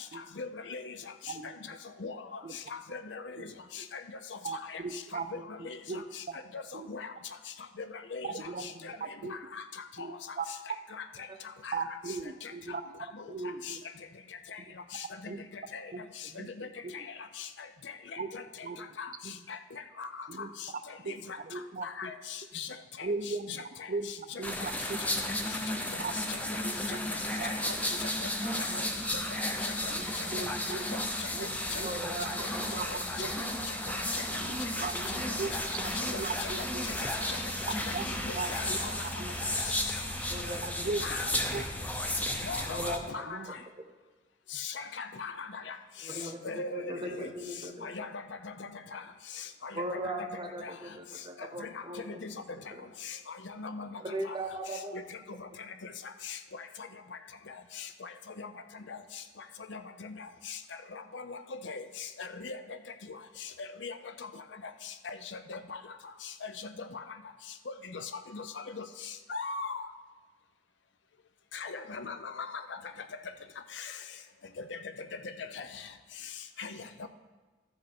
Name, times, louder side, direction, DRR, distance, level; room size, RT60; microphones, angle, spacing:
voice 1, 0.4-0.9 2.0-2.4 2.9-3.4 3.9-4.0 4.3-4.4 4.7-4.8 5.3-5.8 6.5-7.1 8.1-8.3 8.8-8.9 10.0-10.1 11.6-11.7 13.7-13.8 14.9-15.0 15.7-15.8 16.4-16.7 16.9-17.0 17.4-17.5 18.3-18.4 19.0-19.1 19.5-19.6 20.0-20.3 21.3-21.4 21.8-22.1 22.5-22.7 26.5-26.6 26.9-27.0 27.7-27.8 28.6-28.7 29.1-29.2 29.8-29.9 30.2-30.3 32.9-33.0 36.4-36.5 38.3-38.7 41.0-41.3 42.5-43.4 44.5-45.8 46.4-47.3 47.8-48.1 48.4-48.5 48.9-49.0 49.6-49.7 50.6-50.7 51.6-51.7 52.1-52.3 53.6-54.0 54.3-54.4 54.9-55.0 55.4-55.5 56.3-56.4 58.4-58.5 58.9-59.0 59.7-60.1 60.5-60.6 60.9-61.4 61.6-62.6 63.6-63.9 65.0-65.2 65.5-65.6 66.4-66.5 66.9-67.0 67.7-68.5 68.7-68.9 69.3-69.8 71.5-72.6 73.8-73.9 74.7-74.8 75.6-75.7 76.6-76.7 77.0-77.1, left 4 dB, 75° left, 10 dB, 0.6 m, -39 dB
voice 2, 1.3-1.8 2.4-2.6 3.4-3.5 3.8-3.9 4.4-6.0 6.3-6.4 6.7-6.9 8.2-9.3 10.0-10.1 10.4-10.5 11.7-12.8 13.3-13.8 15.3-15.4 15.9-16.5 16.8-17.1 18.2-18.3 18.6-18.8 19.2-19.4 20.3-20.5 21.0-21.2 21.4-22.1 23.0-23.6 23.9-25.0 26.0-26.1 26.4-27.0 27.4-28.0 28.4-28.8 29.9-30.9 31.3-33.3 34.3-36.9 37.9-38.9 39.2-39.5 40.7-41.6 43.2-43.5, right 4 dB, 45° right, 10 dB, 0.4 m, -39 dB
sound 1, 24.4-43.0, left 1 dB, 10° left, 0.6 m, -33 dB
voice 3, 31.8-32.9 40.3-40.9 41.3-41.9 42.7-43.0 46.0-47.9 49.7-52.2 52.7-52.8 54.0-55.0 55.3-55.4, right 1 dB, 25° right, 4 dB, 0.9 m, -39 dB
14.0 x 5.3 x 4.3 m, 1.3 s
head